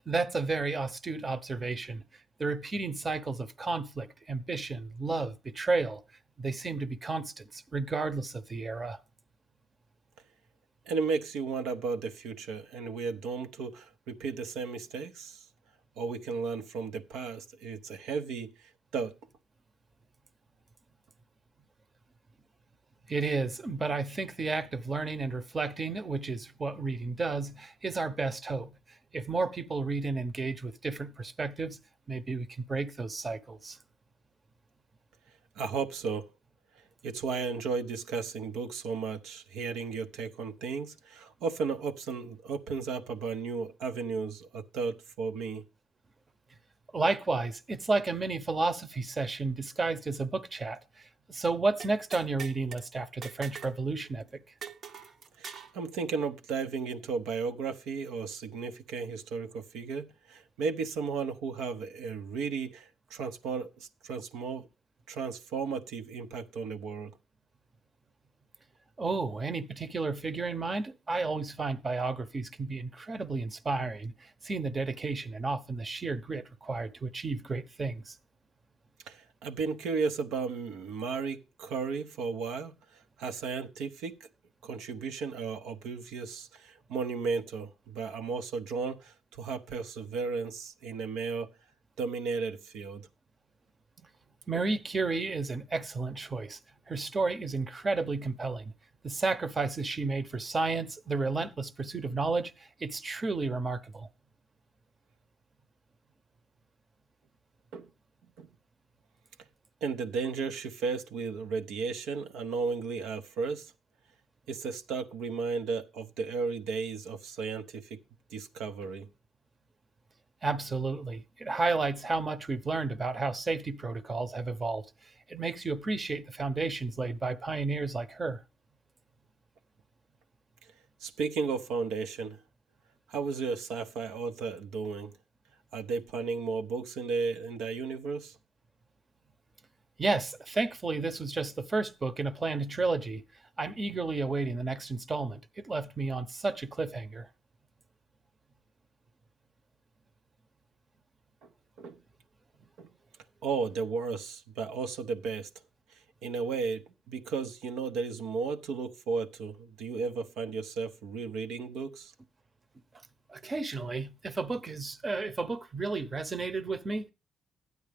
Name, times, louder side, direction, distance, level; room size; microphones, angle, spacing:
voice 1, 0.0-2.0 2.4-6.0 6.4-9.0 23.1-31.8 32.1-33.8 46.9-54.4 69.0-78.2 94.5-96.6 96.9-98.7 99.0-104.1 120.4-128.4 140.0-143.2 143.6-147.3 163.3-167.1, right 3 dB, 30° right, 0.8 m, -32 dB
voice 2, 10.9-15.5 16.0-18.5 18.9-19.2 35.6-36.3 37.0-45.6 55.4-64.7 65.1-67.1 79.1-84.3 84.6-91.5 92.0-93.1 107.7-107.9 108.4-108.5 109.8-113.7 114.5-118.0 118.3-119.1 131.0-132.4 133.1-135.1 135.7-138.4 151.4-151.5 151.8-152.0 152.8-152.9 153.4-155.5 156.2-162.1, right 5 dB, 90° right, 0.7 m, -34 dB
sound 1, 51.8-52.8 53.2-53.8 54.0-54.1 54.6-55.7, right 6 dB, 60° right, 0.9 m, -43 dB
12.5 x 9.4 x 3.5 m
cardioid pair, 90°, 0 cm